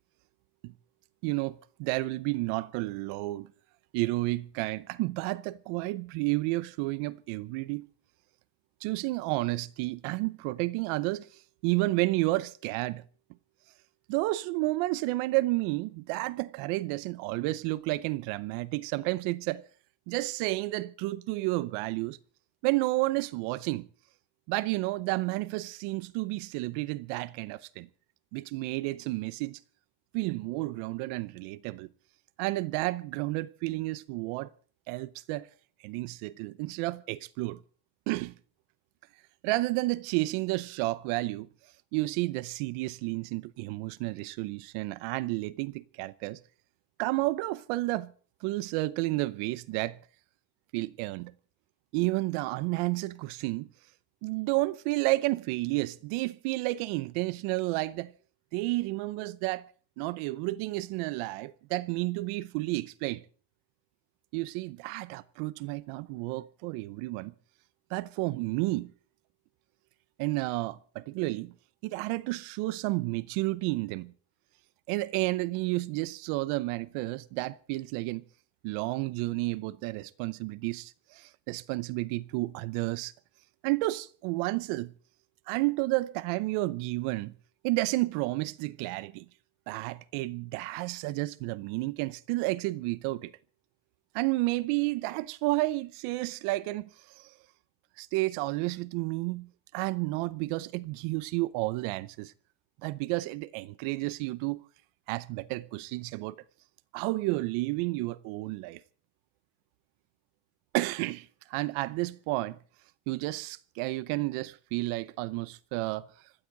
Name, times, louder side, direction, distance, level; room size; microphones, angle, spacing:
voice 1, 1.2-3.5 3.9-7.9 8.8-13.0 14.1-19.7 20.1-22.2 22.6-23.9 24.5-27.9 28.3-29.6 30.1-31.9 32.4-34.5 34.9-35.5 35.8-37.6 38.1-38.3 39.4-41.5 41.9-46.4 47.0-48.1 48.4-50.0 50.7-51.3 51.9-53.7 54.2-58.1 58.5-59.7 60.0-63.2 64.3-67.3 67.9-68.9 70.2-71.5 71.8-74.1 74.9-78.2 78.6-83.1 83.6-84.9 85.5-87.3 87.6-89.3 89.7-93.3 94.1-97.4 98.0-102.3 102.8-104.6 105.1-106.4 106.9-108.8 110.7-112.6 113.1-116.1, right 20 dB, 90° right, 0.8 m, -31 dB
26.0 x 13.0 x 3.9 m
cardioid pair, 145°, 48 cm